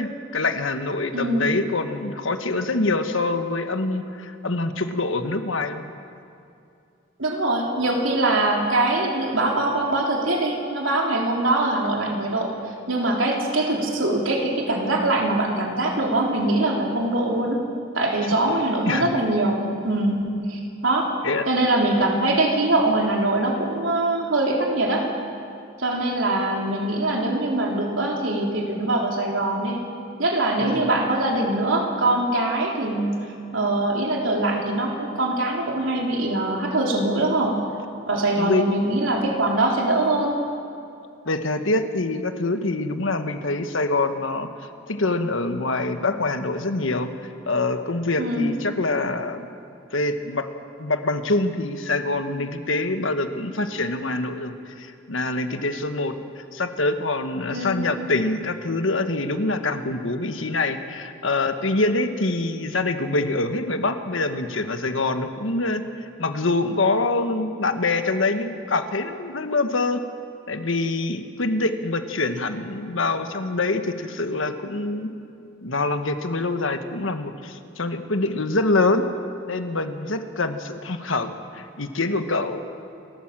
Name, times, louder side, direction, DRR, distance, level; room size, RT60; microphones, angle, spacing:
voice 1, 0.0-5.9 18.3-18.5 18.9-19.2 21.2-21.5 30.6-30.9 38.4-38.6 41.2-47.1 47.5-49.5 49.9-50.5 50.8-70.0 70.5-75.1 75.6-79.1 79.5-82.6, left 2 dB, 75° left, 8 dB, 1.4 m, -25 dB
voice 2, 1.1-1.5 7.2-12.5 12.9-17.6 17.9-21.1 21.5-25.1 25.8-29.9 30.2-37.6 38.1-40.4 48.2-48.5 57.5-57.8, right 2 dB, 75° right, 0 dB, 3.5 m, -23 dB
29.0 x 13.5 x 7.5 m, 2.5 s
head